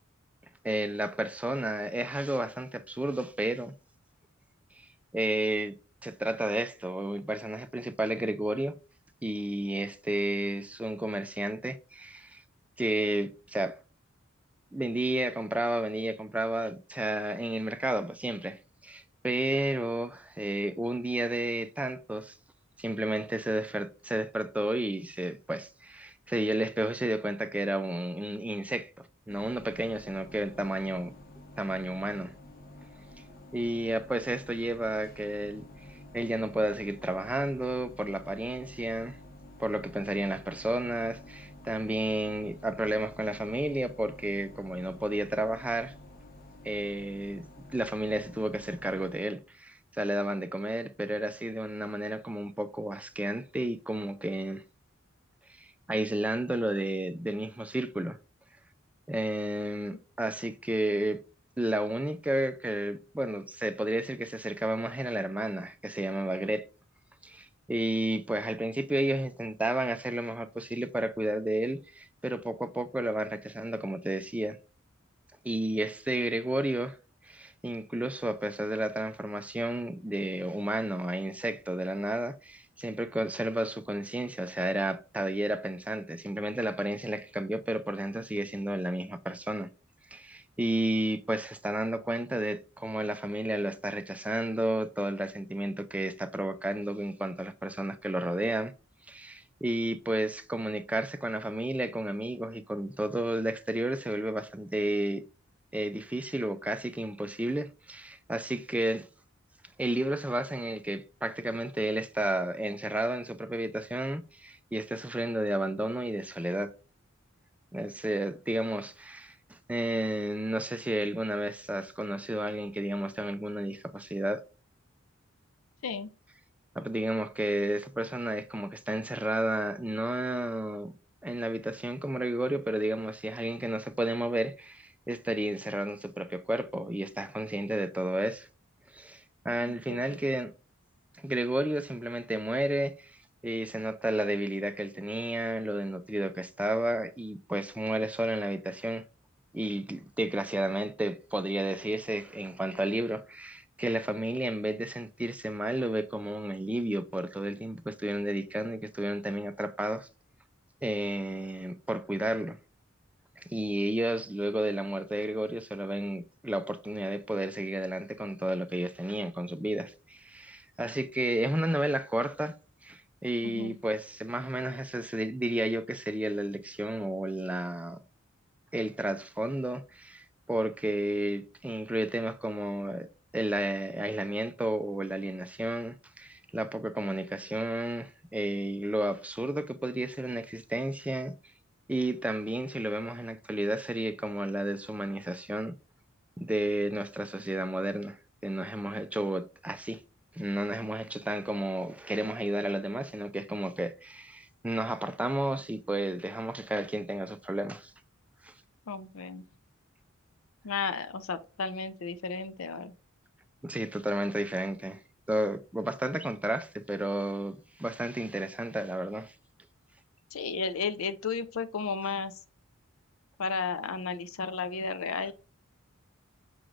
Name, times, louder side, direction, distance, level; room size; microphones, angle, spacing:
voice 1, 0.6-3.7 4.8-4.9 5.1-5.7 6.0-8.8 9.2-12.4 12.8-13.8 14.7-22.4 22.8-31.1 31.6-32.3 33.5-39.2 39.6-45.9 46.6-47.5 47.7-54.6 55.6-58.2 59.1-61.2 61.6-66.7 67.2-74.6 75.4-77.0 77.2-89.7 90.1-98.7 99.1-105.2 105.7-109.1 109.8-116.7 117.7-124.4 126.8-130.9 131.2-138.5 138.9-140.5 141.2-149.0 149.5-160.1 160.8-162.6 163.4-172.6 172.8-178.0 178.7-183.1 183.3-191.3 191.9-195.7 196.4-198.2 198.4-200.0 200.3-207.9 208.4-208.5 213.6-215.0 215.3-219.3, right 1 dB, 5° right, 0.3 m, -32 dB
sound 1, 29.3-49.2, left 1 dB, 45° left, 1.0 m, -50 dB
voice 2, 139.6-140.0 173.4-173.8 208.9-209.4 210.6-212.9 220.3-222.3 223.4-225.3, left 5 dB, 90° left, 0.5 m, -33 dB
6.1 x 3.1 x 2.4 m
head